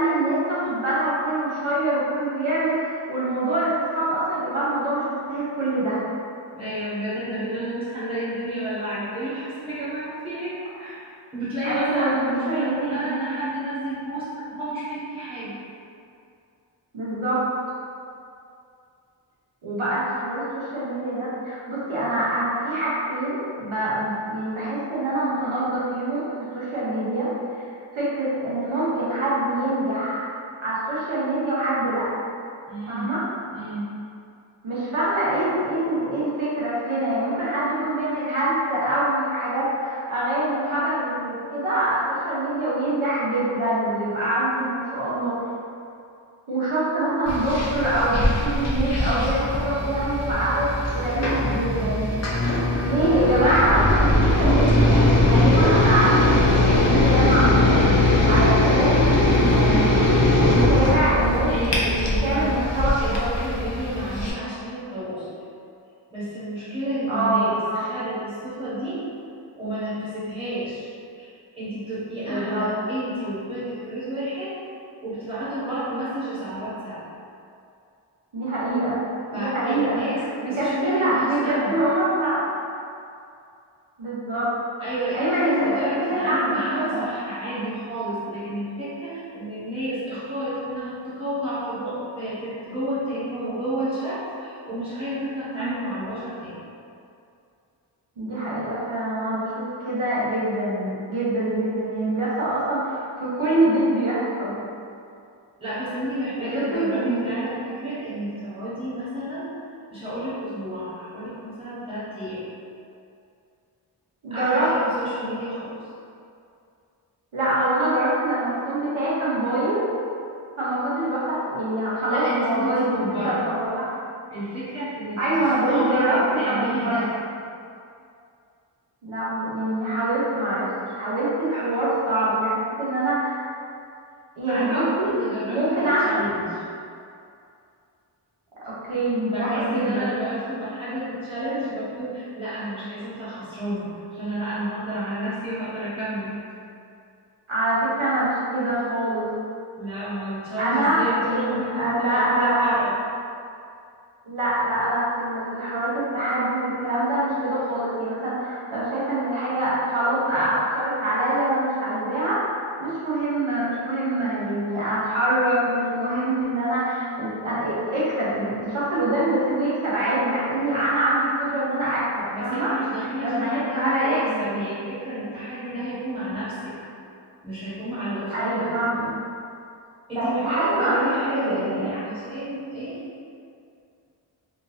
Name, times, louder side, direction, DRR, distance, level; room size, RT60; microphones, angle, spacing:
voice 1, 0.0-6.0 11.6-13.2 16.9-17.4 19.6-26.2 26.5-27.6 27.9-30.3 30.6-32.1 32.9-33.2 34.6-45.4 46.5-52.0 52.8-59.1 59.4-60.0 60.5-61.5 61.8-63.3 67.1-67.8 72.2-72.7 78.3-79.0 79.2-80.0 80.4-82.4 84.0-84.5 85.1-87.1 95.5-95.8 98.2-104.6 106.4-107.9 114.2-114.7 117.3-119.9 120.6-124.0 125.2-126.2 126.4-127.1 129.0-133.5 134.4-135.1 135.5-136.2 138.7-140.1 147.5-149.3 150.6-152.8 154.3-172.7 173.2-174.4 178.3-179.1 180.1-181.9, right 1 dB, 85° right, -8 dB, 0.9 m, -24 dB
voice 2, 6.5-11.1 11.3-15.6 32.7-33.1 33.5-33.9 61.5-62.6 63.0-65.3 66.1-69.0 69.5-70.9 71.1-74.5 75.0-77.0 79.3-81.8 84.8-96.6 105.6-109.5 109.9-112.4 114.3-115.7 122.1-123.4 124.3-127.1 134.5-136.6 139.2-146.6 149.8-152.9 172.3-176.9 177.4-178.7 180.1-183.0, right 1 dB, 10° right, -12 dB, 1.4 m, -30 dB
sound 1, 47.3-64.3, left 1 dB, 35° left, 0.6 m, -20 dB
3.6 x 2.7 x 2.6 m, 2.4 s
wide cardioid pair, 105°, 47 cm